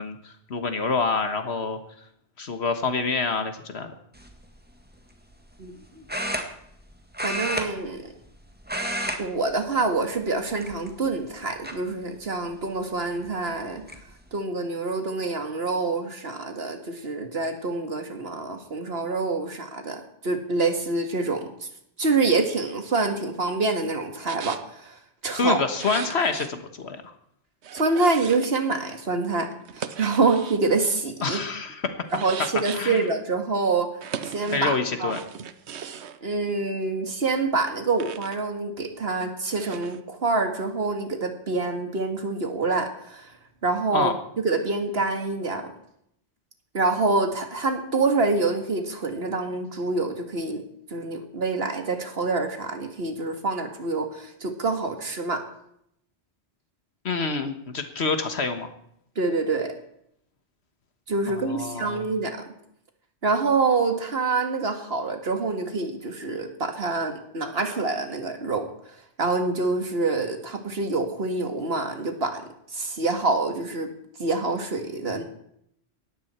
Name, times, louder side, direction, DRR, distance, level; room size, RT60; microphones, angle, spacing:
voice 1, 0.0-1.8 2.4-3.9 25.4-27.0 31.2-32.0 32.7-33.0 34.5-35.2 43.9-44.1 57.0-58.7 61.3-62.0, left 4 dB, 75° left, 7 dB, 1.6 m, -27 dB
sound 1, 4.2-4.4 6.1-6.9 7.1-8.4 8.6-9.2 9.5-9.8 10.5-11.1 11.6-11.7 13.2-13.3 13.6-14.0, right 1 dB, 10° right, 1.8 m, -30 dB
voice 2, 5.6-6.0 7.2-8.0 9.2-13.8 14.3-21.7 22.0-25.6 27.7-29.5 29.7-31.4 32.1-33.9 34.3-35.2 36.2-43.3 43.6-45.7 46.7-50.6 50.9-55.4 59.2-59.7 61.1-62.4 63.2-68.7 69.2-72.4 72.7-73.9 74.2-75.2, right 3 dB, 65° right, 5 dB, 2.1 m, -26 dB
Clean Creaks, 24.3-24.6 25.7-26.5 27.6-28.7 29.6-30.6 32.1-33.1 34.0-34.7 35.0-36.2 37.9-38.4 39.5-40.0, right 8 dB, 80° right, 1.1 m, -38 dB
18.5 x 14.5 x 4.4 m, 0.73 s
omnidirectional pair, 1.1 m